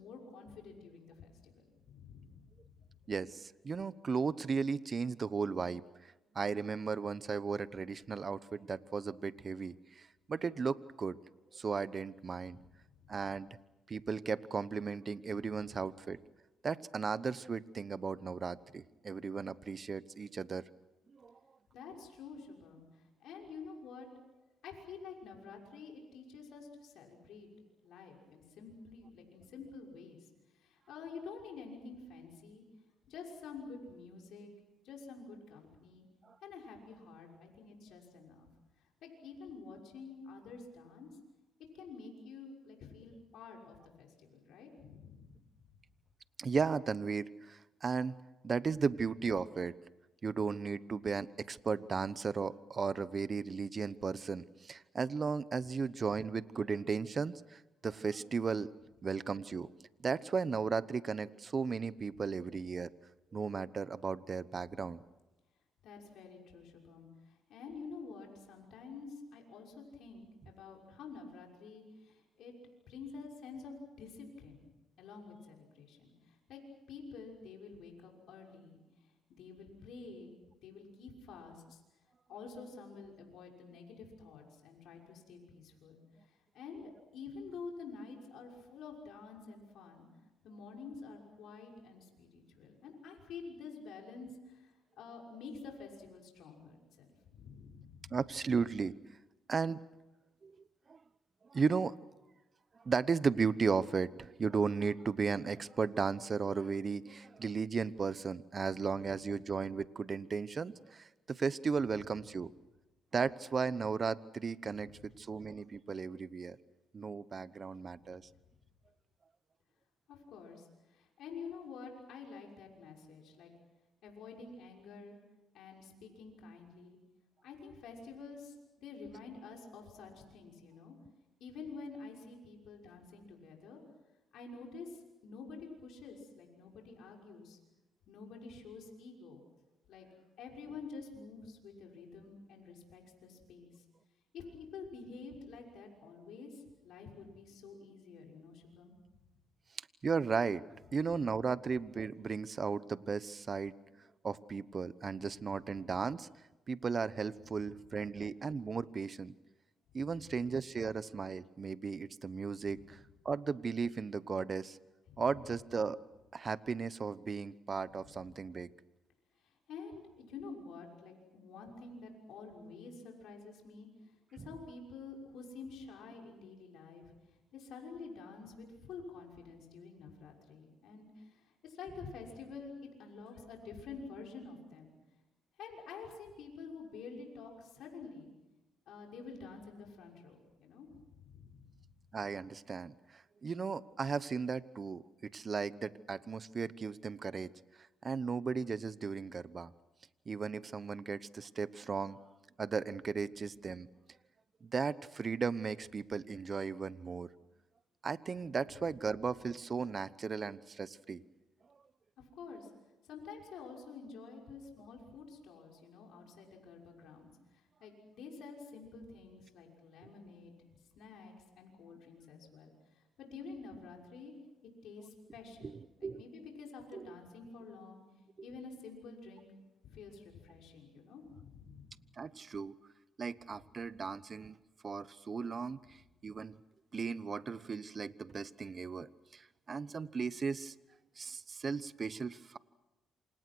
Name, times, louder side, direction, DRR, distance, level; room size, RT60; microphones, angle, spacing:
voice 1, 0.0-2.9 12.4-12.6 13.0-13.1 21.7-24.1 24.6-27.5 27.8-30.2 30.5-32.6 33.1-34.5 34.8-36.0 36.4-38.5 39.0-41.1 41.7-45.8 65.8-72.5 72.9-74.6 75.0-76.6 76.9-80.3 80.6-81.8 82.3-86.8 87.1-90.1 90.4-98.2 111.8-111.9 114.7-115.1 118.0-118.4 120.1-123.5 124.0-125.1 125.5-127.0 127.4-130.9 131.4-133.8 134.3-137.6 138.1-139.4 139.9-143.8 144.3-148.9 157.6-157.7 159.9-160.4 162.6-162.8 165.1-165.3 169.4-184.9 185.6-188.3 188.9-191.9 212.2-212.7 213.0-220.5 220.9-224.3 224.8-228.0 228.4-229.5 229.8-232.0, left 4 dB, 80° left, 0 dB, 6.1 m, -49 dB
voice 2, 3.1-11.2 11.5-12.6 13.1-13.5 13.9-16.2 16.6-20.6 21.1-21.4 36.3-36.4 46.4-48.2 48.4-49.7 50.2-58.7 59.0-59.7 60.0-62.9 63.3-65.0 98.1-98.9 99.5-99.8 100.4-100.6 100.9-101.0 101.5-101.9 102.8-112.5 113.1-116.6 116.9-118.2 150.0-150.6 150.9-153.7 154.2-156.3 156.7-159.3 159.9-163.0 163.2-164.8 165.2-166.0 166.3-168.7 192.1-197.5 198.0-199.7 200.3-202.2 202.6-203.9 204.6-207.3 208.0-211.2 225.6-225.7 226.0-226.2 226.9-227.1 232.2-232.7 233.2-234.6 234.8-235.8 236.2-236.6 236.9-240.7 241.2-242.6, right 5 dB, 40° right, 16 dB, 1.0 m, -35 dB
28.5 x 26.5 x 6.2 m, 1.1 s
cardioid pair, 90°, 0 cm